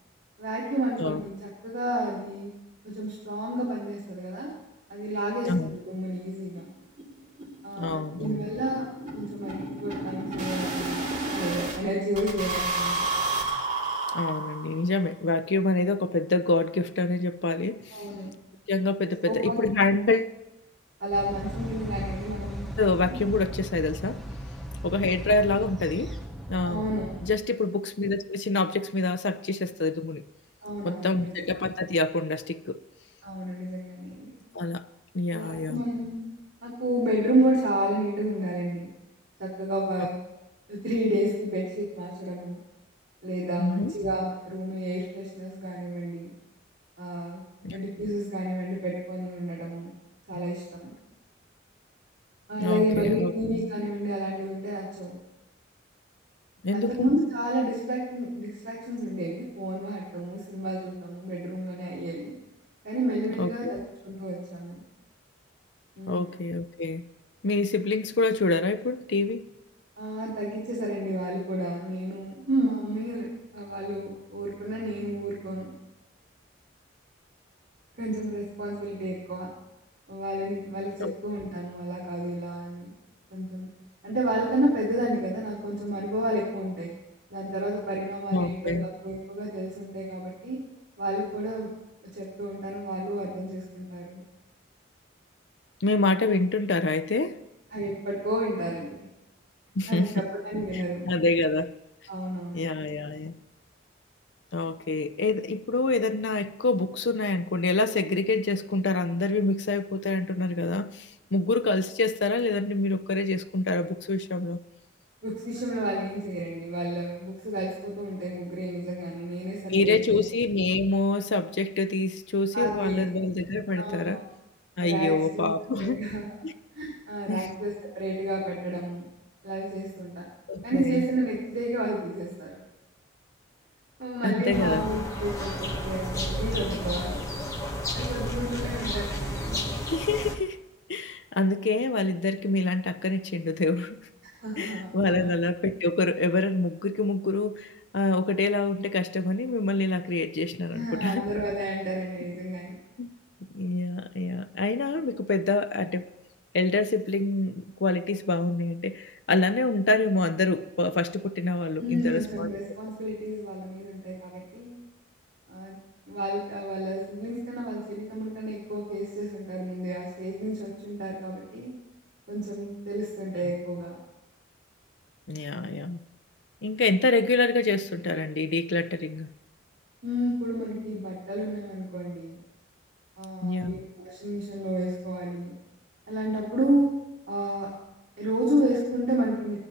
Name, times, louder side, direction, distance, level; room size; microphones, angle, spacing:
voice 1, 0.4-2.5 2.8-4.5 4.9-6.6 7.6-13.1 17.9-18.3 19.2-19.6 21.0-22.7 23.1-23.3 26.6-27.1 30.6-31.3 33.2-34.3 35.3-36.2 36.6-38.9 39.4-40.1 40.7-42.6 43.2-46.3 47.0-47.4 47.7-49.9 50.3-50.9 52.5-55.2 56.7-62.3 62.8-64.8 66.0-66.3 70.0-75.7 78.0-79.5 80.1-82.9 83.3-83.7 84.0-86.9 87.3-90.6 91.0-91.7 92.1-94.2 97.7-99.1 99.9-101.0 102.1-102.7 115.2-120.2 122.5-123.1 123.8-124.2 124.8-125.5 125.8-126.3 126.7-129.1 129.4-130.3 130.6-132.6 134.0-137.2 137.9-139.6 144.4-145.3 150.7-152.8 161.8-164.7 165.5-165.8 166.1-171.7 172.3-173.9 180.0-182.4 183.2-185.5 186.1-186.9 187.3-187.7 188.2-189.6, right 1 dB, 65° right, 3.5 m, -30 dB
sound 1, 4.9-5.0 5.3-5.4 5.7-5.8 6.2-6.3 6.6-11.8 12.2-14.9, right 2 dB, 40° right, 2.7 m, -31 dB
voice 2, 5.4-5.8 7.8-8.5 14.1-18.0 18.7-20.3 22.8-24.2 24.8-26.1 26.5-26.9 27.2-30.2 30.8-32.8 34.5-34.9 35.1-35.8 40.0-40.1 43.6-43.9 47.6-47.8 50.3-50.4 52.6-53.3 56.6-57.1 63.4-63.8 66.1-67.0 67.4-69.4 81.0-81.1 88.3-88.9 95.8-97.4 99.8-100.3 101.1-101.7 102.5-103.4 104.5-114.6 119.7-124.2 124.8-126.0 126.4-126.5 127.3-127.5 130.5-131.0 134.2-134.8 139.9-140.6 140.9-144.0 144.6-151.2 153.0-153.1 153.5-156.1 156.5-162.5 175.3-176.0 176.6-179.3 183.4-183.8, left 3 dB, 65° left, 0.6 m, -26 dB
sound 2, 21.1-27.3, equal, ahead, 0.9 m, -37 dB
sound 3, 134.5-140.3, equal, 15° left, 1.2 m, -32 dB
19.0 x 12.0 x 3.0 m
head